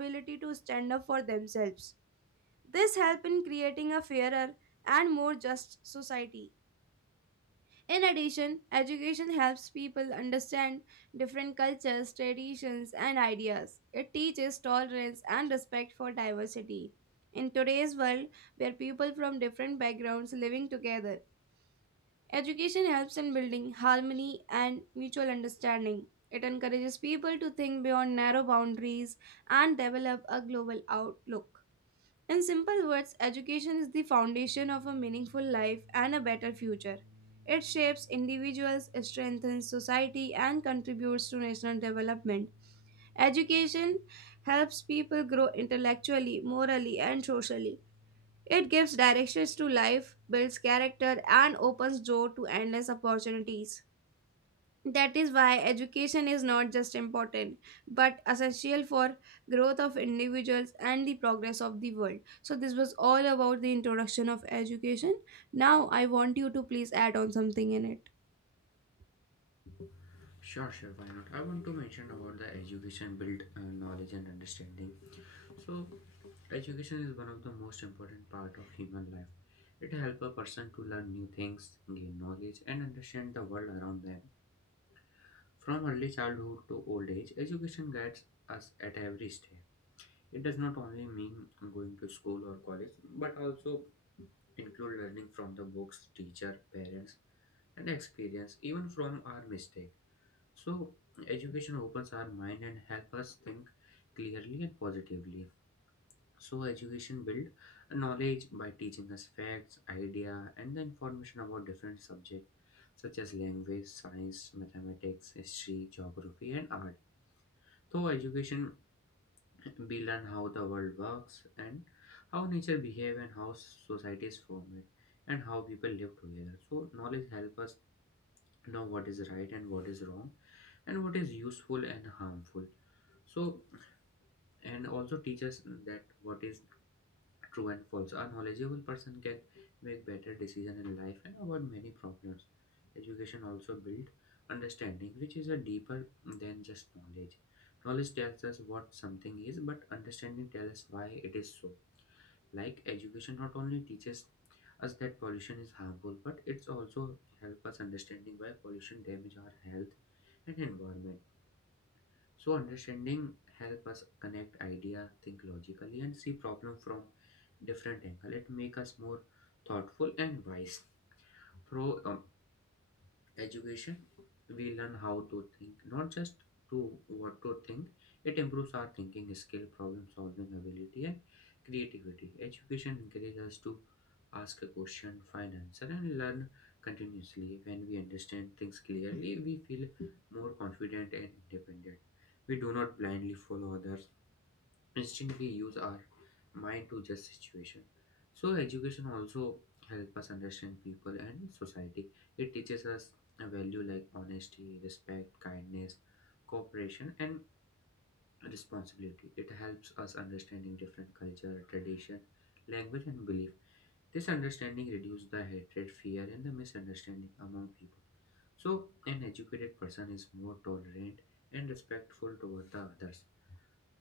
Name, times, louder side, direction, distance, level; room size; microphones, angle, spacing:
voice 1, 0.0-1.9 2.7-4.5 4.8-6.5 7.9-10.8 11.1-13.7 13.9-16.9 17.3-18.3 18.6-21.2 22.3-26.0 26.3-31.4 32.3-37.0 37.5-42.5 43.2-47.8 48.5-53.8 54.8-68.0, right 6 dB, 45° right, 0.3 m, -31 dB
sound 1, 34.5-51.8, left 2 dB, 80° right, 1.1 m, -60 dB
voice 2, 69.7-84.2 85.2-88.2 88.5-89.6 90.0-93.9 94.2-94.3 94.6-97.1 97.8-99.9 100.6-105.5 106.4-112.4 112.7-117.0 117.7-118.8 119.6-124.9 125.3-127.7 128.6-132.7 133.3-133.9 134.6-136.6 137.5-142.4 143.0-144.1 144.5-147.3 147.6-151.8 152.1-154.3 154.5-159.9 160.3-161.2 162.4-169.2 169.7-170.8 171.2-172.3 173.4-176.3 176.7-183.8 184.3-192.0 192.5-194.1 194.9-197.8 198.4-203.1 203.4-207.4 208.4-212.2 212.7-213.8 214.1-217.9 218.6-221.2 221.5-223.2, left 3 dB, 75° left, 0.8 m, -42 dB
3.8 x 2.8 x 3.6 m
head